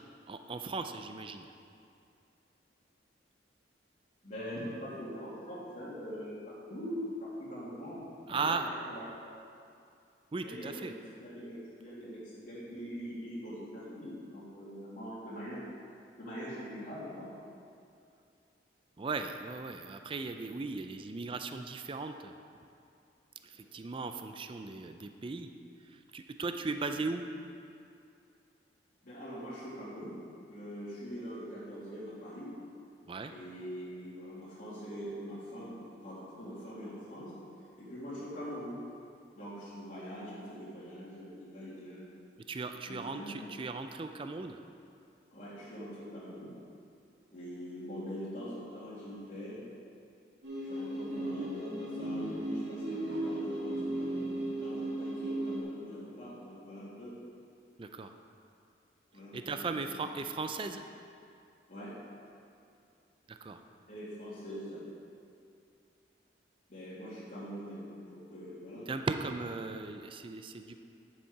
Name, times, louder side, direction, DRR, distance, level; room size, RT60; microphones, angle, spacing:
voice 1, 0.3-1.5 8.3-8.7 10.3-10.9 19.0-22.4 23.4-25.5 26.1-27.3 33.1-33.3 42.5-44.6 57.8-58.1 59.3-60.8 63.3-63.6 68.9-70.7, right 4 dB, 30° right, 7 dB, 0.4 m, -37 dB
voice 2, 4.2-7.1 7.4-8.6 8.9-9.1 10.4-12.2 12.5-15.6 16.2-17.3 23.5-23.7 29.0-30.1 30.5-32.6 33.3-37.3 37.8-38.8 39.3-42.1 42.8-43.5 45.3-46.5 47.3-49.7 50.5-57.2 59.1-59.8 61.7-61.9 63.9-64.8 66.7-68.9, equal, 45° left, -10 dB, 2.1 m, -43 dB
sound 1, 50.4-55.6, right 1 dB, 70° right, 2.1 m, -36 dB
9.9 x 7.3 x 4.7 m, 2.5 s
head